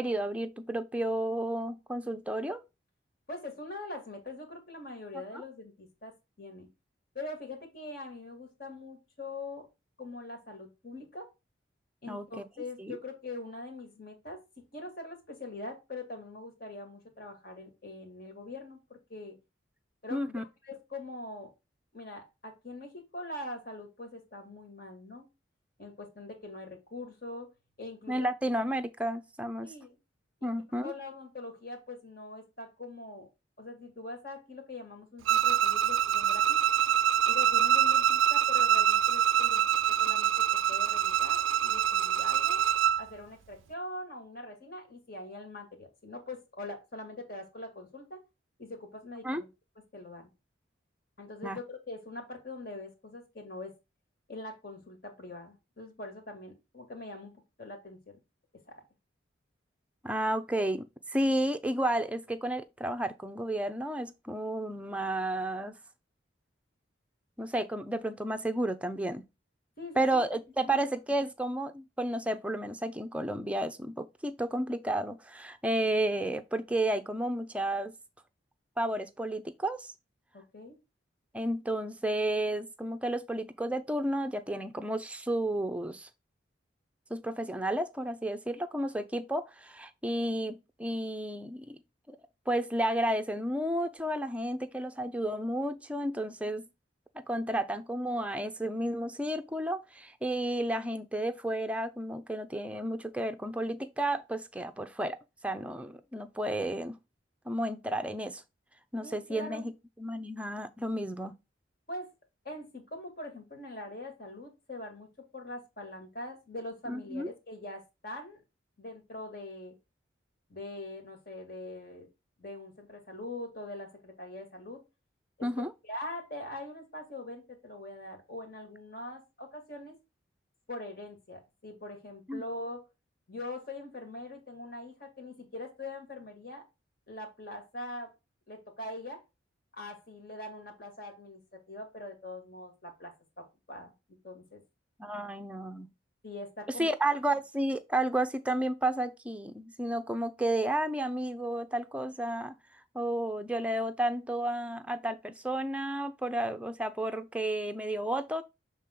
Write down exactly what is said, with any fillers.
querido abrir tu propio consultorio? Pues es una de las metas, yo creo que la mayoría de Ajá. los dentistas tiene. Pero fíjate que a mí me gusta mucho como la salud pública. Okey, Entonces, yo sí. creo que una de mis metas, sí quiero hacer la especialidad, pero también me gustaría mucho trabajar en en el gobierno, porque creo que Ujú. es como, mira, aquí en México la salud, pues, está muy mal, ¿no? En cuestión de que no hay recurso, e En incluso Latinoamérica estamos sí, incluso ujú. la odontología, pues, no está como o sea, si tú vas aquí lo que llamamos un centro de salud, los que son gratis, o sea, tienes un dentista, pero realmente ves que el dentista solamente te puede revisar y si algo, hacer una extracción o una resina y si hay el material, si no, pues, hola, solamente te das con la consulta y si ocupas Ujú. medicamento, pues, te lo dan. Entonces, Ah. yo creo que es una parte donde ves cosas que no ves en la consulta privada. Entonces, por eso también como que me llama un poquito la atención esa área. Ah, okey. Sí, igual, es que con el trabajar con gobierno es como más no sé, com de pronto más seguro también. Sí, sí, Pero, sí. eh, ¿te parece que es como? Pues, no sé, por lo menos aquí en Colombia es un poquito complicado, eh, porque hay como muchas favores políticos. Okey. Entonces, como que los políticos de turno ya tienen como sus sus profesionales, por así decirlo, como su equipo, y y, pues, le agradecen mucho a la gente que los ayudó mucho, entonces, contratan como a ese mismo círculo, y la gente de fuera, como que no tiene mucho que ver con política, pues, queda por fuera. O sea, no no puede como entrar en eso. No sé Sí, si en claro. México se maneja lo mismo. Pues, en sí, como por ejemplo en el área de salud, se van mucho por las palancas de los Ujú. familiares que ya están dentro de de, no sé, de de un centro de salud o de la secretaría de salud. Es como Ujú. que: "Ah, te hay un espacio, vente, te lo voy a dar". O en algunas ocasiones, por herencia. Si, por Mm. ejemplo, yo soy enfermero y tengo una hija que ni siquiera estudia enfermería, la plaza le toca a ella, así le dan una plaza administrativa, pero de todos modos la plaza está ocupada. Entonces Ay, no. sí está Sí, como algo así algo así también pasa aquí, sino como que de: "Ah, mi amigo tal cosa", o "Yo le debo tanto a a tal persona por a o sea, porque me dio voto".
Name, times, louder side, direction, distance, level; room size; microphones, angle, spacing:
voice 1, 0.0-2.6 12.1-12.4 12.8-13.0 20.1-20.4 28.1-29.7 30.4-30.9 49.2-49.4 51.4-51.6 60.0-65.8 67.4-69.2 70.0-77.9 78.8-79.9 81.3-86.1 87.1-91.8 92.1-92.2 92.5-96.7 97.1-105.2 105.4-107.0 107.5-108.4 108.9-109.7 110.0-111.3 116.9-117.3 125.4-125.7 132.3-132.4 145.0-145.9 146.8-152.5 152.9-158.4, right 1 dB, 5° right, 0.5 m, -32 dB
voice 2, 3.3-6.1 6.4-6.7 7.1-9.7 10.0-11.3 12.0-14.4 14.7-19.4 20.0-21.5 21.9-25.3 25.8-27.5 27.8-28.3 29.6-29.9 30.4-30.5 30.8-33.3 33.6-36.6 37.2-42.6 43.0-48.2 48.6-49.5 49.9-50.3 51.2-53.7 54.3-57.3 57.6-58.2 58.7-58.8 69.8-70.2 70.6-70.9 80.3-80.8 109.0-109.7 111.9-112.1 112.4-115.1 115.3-118.4 118.8-119.7 120.5-122.1 122.4-124.8 125.4-125.5 125.8-130.0 130.7-132.8 133.3-136.6 137.1-138.1 138.5-139.2 139.7-143.9 144.2-144.6 146.2-146.9, left 2 dB, 50° left, 2.0 m, -43 dB
Bowed string instrument, 35.3-43.0, right 9 dB, 80° right, 0.3 m, -25 dB
7.2 x 3.6 x 3.8 m
head